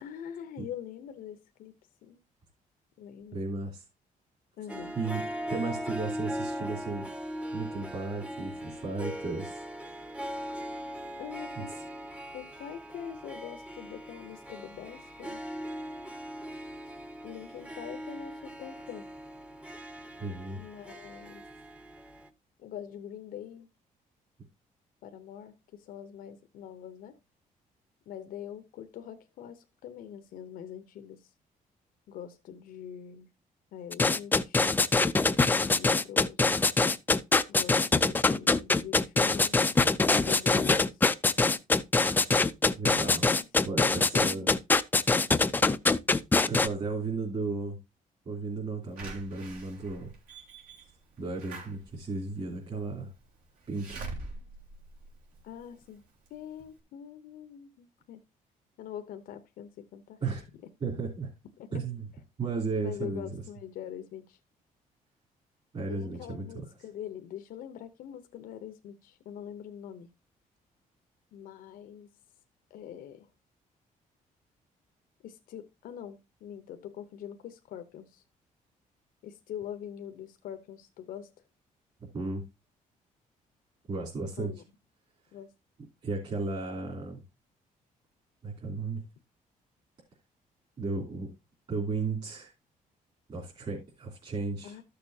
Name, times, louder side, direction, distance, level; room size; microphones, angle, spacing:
voice 1, 0.0-1.7 2.0-2.2 3.0-3.4 4.6-5.0 11.2-11.9 12.3-15.7 17.2-19.1 20.6-21.4 22.6-23.7 25.0-27.2 28.1-31.3 32.1-33.3 33.7-34.6 35.6-36.6 37.5-39.5 40.2-41.1 43.4-43.5 44.1-44.5 55.4-56.0 56.3-58.2 58.8-60.2 61.6-61.8 62.8-64.4 65.9-70.1 71.3-72.1 72.7-73.3 75.2-78.2 79.2-81.3 84.4-84.6 85.3-85.5 94.6-94.8, left 9 dB, 75° left, 0.8 m, -43 dB
voice 2, 3.3-3.8 4.9-7.1 7.5-9.6 11.5-11.6 20.2-20.6 42.8-43.3 43.6-44.5 45.3-45.5 46.4-47.8 48.2-50.1 51.2-53.1 53.7-54.1 60.2-60.5 60.8-61.3 61.7-62.0 62.4-63.4 65.7-66.5 82.1-82.4 83.9-84.5 86.0-87.2 88.4-89.0 90.8-91.3 91.7-92.5 93.3-94.8, right 3 dB, 45° right, 3.1 m, -34 dB
Harp, 4.7-22.3, equal, 10° right, 0.8 m, -40 dB
sound 1, 33.9-46.7, left 3 dB, 15° left, 0.4 m, -23 dB
Slam / Alarm, 49.0-55.8 56.3-56.4 56.6-56.7, right 3 dB, 70° right, 2.9 m, -44 dB
13.0 x 6.7 x 2.7 m
cardioid pair, 140°, 15 cm